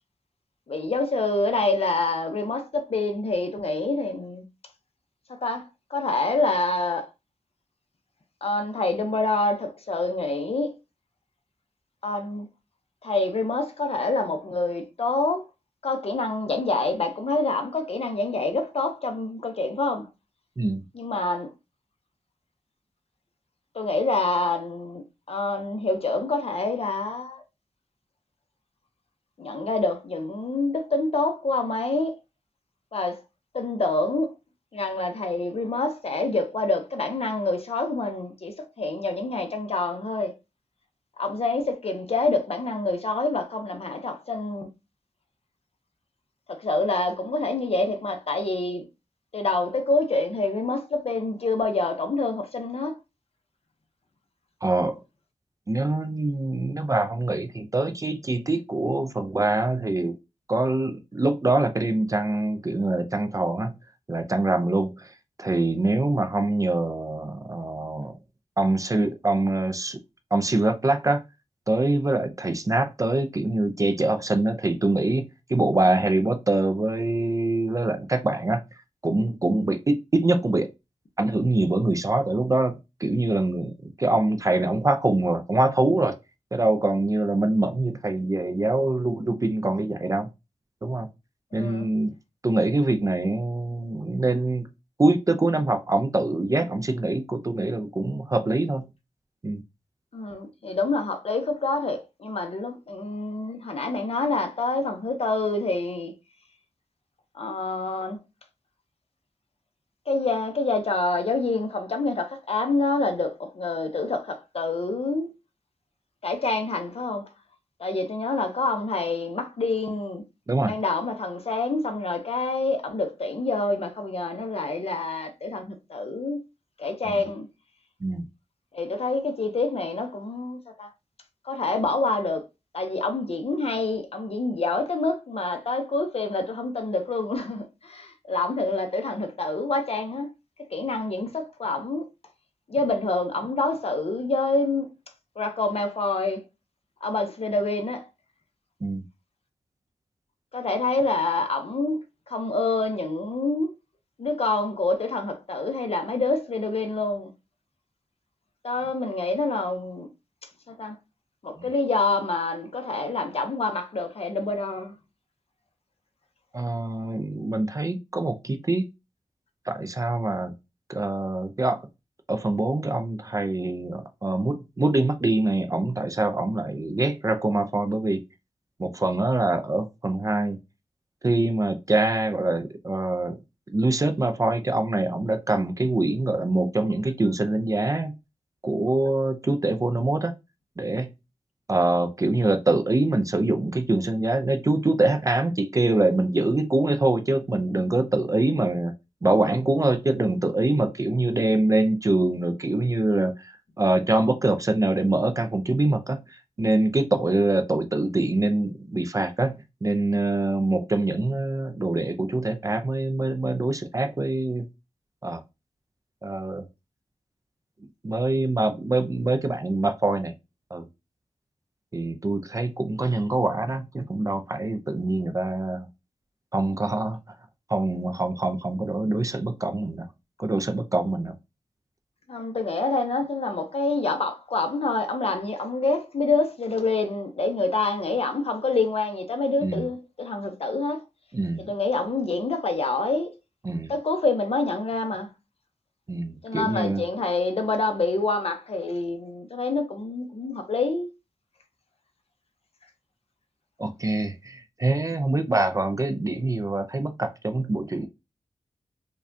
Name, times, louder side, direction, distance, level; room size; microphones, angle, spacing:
voice 1, 0.7-4.4 5.4-5.7 5.9-7.1 8.4-10.7 12.0-12.5 13.0-15.5 15.8-20.1 20.9-21.5 23.7-25.0 25.3-27.4 29.4-32.1 32.9-33.2 33.5-34.3 34.7-40.3 41.2-44.7 46.5-48.9 49.3-52.9 91.6-91.9 100.1-106.1 107.3-108.2 110.1-115.3 116.2-117.3 117.8-120.2 120.7-126.4 126.8-127.5 128.7-130.9 131.4-132.4 132.7-140.3 140.7-142.1 142.7-144.9 145.4-146.4 147.0-148.0 150.5-152.0 152.3-153.7 154.2-157.3 158.6-160.1 160.7-161.0 161.4-165.0 232.3-241.0 241.6-243.3 243.9-245.3 246.4-251.1, left 3 dB, 50° left, 0.7 m, -26 dB
voice 2, 54.6-55.0 55.7-60.2 60.5-63.7 64.1-65.1 65.4-68.2 68.6-70.0 70.3-71.2 71.7-75.2 75.5-78.6 79.0-80.7 81.2-82.7 83.0-86.1 86.5-90.3 90.8-91.1 91.5-92.1 92.4-94.7 95.0-98.8 99.4-99.6 120.5-120.8 127.1-127.2 128.0-128.2 148.8-149.1 161.6-161.7 166.5-168.9 169.7-170.5 170.9-171.8 172.3-178.2 178.8-180.6 181.2-183.4 183.7-188.1 188.6-190.3 190.8-191.1 191.7-198.9 199.2-209.5 209.8-214.7 215.2-215.4 216.2-216.6 218.0-220.3 220.7-220.9 221.9-225.9 226.5-227.2 227.7-230.1 230.4-231.4 239.6-239.9 241.3-241.7 243.6-243.9 246.1-247.0 253.8-258.1, right 2 dB, 25° right, 0.4 m, -24 dB
4.8 x 2.2 x 2.6 m
wide cardioid pair, 115°, 13 cm